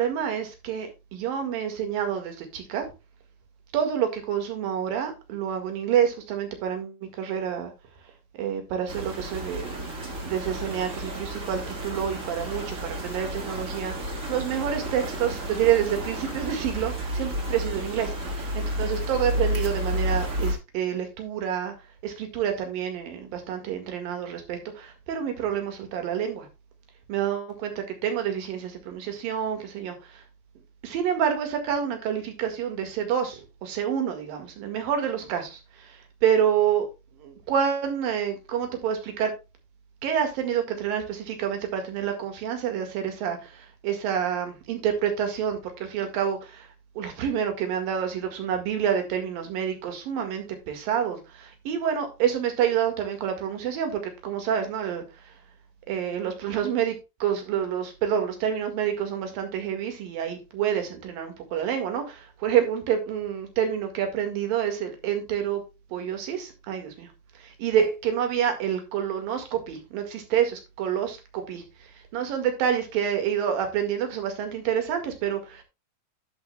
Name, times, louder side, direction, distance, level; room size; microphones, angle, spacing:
voice 1, 0.0-2.9 3.7-7.7 8.4-9.9 10.2-21.7 22.0-26.5 27.1-30.2 30.8-36.9 37.2-39.3 40.0-46.7 47.0-55.3 55.9-57.0 57.2-65.6 65.9-67.1 67.4-75.6, right 9 dB, 60° right, 3.5 m, -28 dB
sound 1, 8.9-20.5, equal, 35° right, 1.2 m, -31 dB
11.0 x 8.4 x 2.3 m
omnidirectional pair, 4.7 m